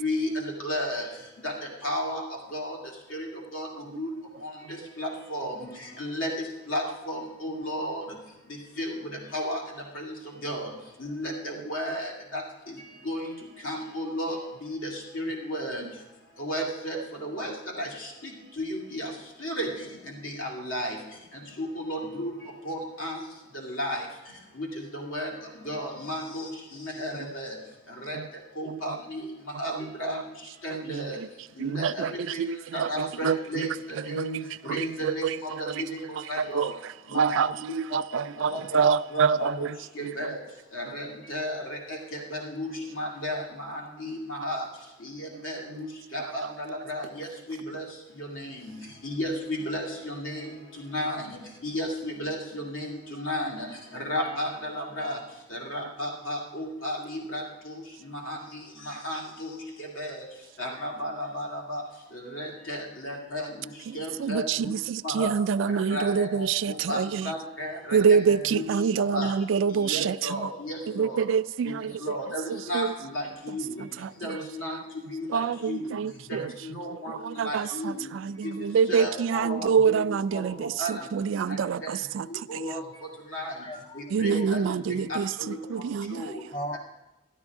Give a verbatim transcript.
free and declare that the power of God, the Spirit of God will rule upon this platform, and let this platform, oh Lord, be filled with the power and the presence of God. Let the word that is going to come, oh Lord, be the Spirit word. The word said, for the words that I speak to you, they are spirit and they are life. And so, oh Lord, rule upon us the life, which is the word of God. Mandos meherebe. Let everything that has been placed in him bring the name of the living Most High God. Mahabli Kapanta Rabanushkebe Rente Rekebelush Manda Mandi Maha Yebelush Kapandalabra. Yes, we bless your name. Yes, we bless your name tonight. Yes, we bless your name tonight. Rabandalabra Rababa Upa Libratus Mahani Mahantus Kebe Rabalabalaba Rete Lepe Jesus ki andala mandoro do shetaya. Rebe ki andala mandoro do shetaya. Rebe de si andala. There is none like you. There is none to be like you. There is no one like you. Rebe ki andora mandele de sukuri andala basataya. We pray that you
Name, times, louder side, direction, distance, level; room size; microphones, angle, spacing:
voice 1, 0.0-0.3 0.6-1.1 1.4-1.5 1.8-2.2 2.5-2.8 3.1-3.3 3.5-3.7 4.0-4.1 5.0-5.5 6.0-6.3 6.7-8.0 8.8-8.9 9.3-9.6 10.4-10.7 11.0-12.4 13.1-13.2 13.6-14.4 14.6-15.8 16.4-17.0 17.2-17.9 18.6-19.1 19.4-19.7 20.2-21.0 21.6-22.3 22.7-23.2 23.7-24.0 24.6-24.7 25.0-25.3 25.7-26.5 26.8-27.6 28.1-28.2 28.6-29.2 29.6-29.7 30.0-30.2 30.6-31.1 31.7-31.8 32.3-32.4 32.7-33.7 34.1-34.4 34.7-35.1 35.6-36.0 36.3-36.7 37.1-37.5 38.5-38.9 39.4-39.5 40.0-40.4 40.7-41.6 41.9-42.0 42.3-43.4 43.7-44.6 45.1-45.2 45.4-45.6 46.1-46.4 46.9-47.8 48.4-48.5 49.0-50.5 50.8-51.2 51.6-53.7 53.9-55.2 55.7-57.4 58.3-58.4 59.0-59.2 60.0-60.2 60.6-61.8 62.3-62.8 63.0-63.5 63.9-64.7 65.0-65.3 65.9-66.5 66.9-67.0 67.2-68.0 68.3-68.7 69.1-69.3 69.8-71.2 72.0-72.8 73.1-73.7 74.2-74.8 75.1-75.4 75.7-75.8 76.7-77.1 77.5-78.0 78.9-80.4 80.8-80.9 82.5-82.8 83.3-83.5 84.2-84.4 85.1-85.2 86.1-86.3, left 1 dB, 80° left, 2.2 m, -33 dB
voice 2, 16.6-17.0 28.1-28.3 28.7-29.0 29.7-30.2 30.7-31.3 31.6-33.7 34.1-35.8 36.4-36.8 37.1-39.8 40.0-40.3 44.1-44.2 45.5-45.9 46.2-46.3 63.9-67.3 67.9-70.5 70.9-72.0 72.5-72.9 74.0-74.4 75.2-76.5 77.1-82.7 84.1-86.2, right 6 dB, 70° right, 0.3 m, -27 dB
voice 3, 83.3-85.2 86.5-86.8, left 1 dB, 30° left, 0.4 m, -39 dB
12.5 x 11.5 x 3.6 m
head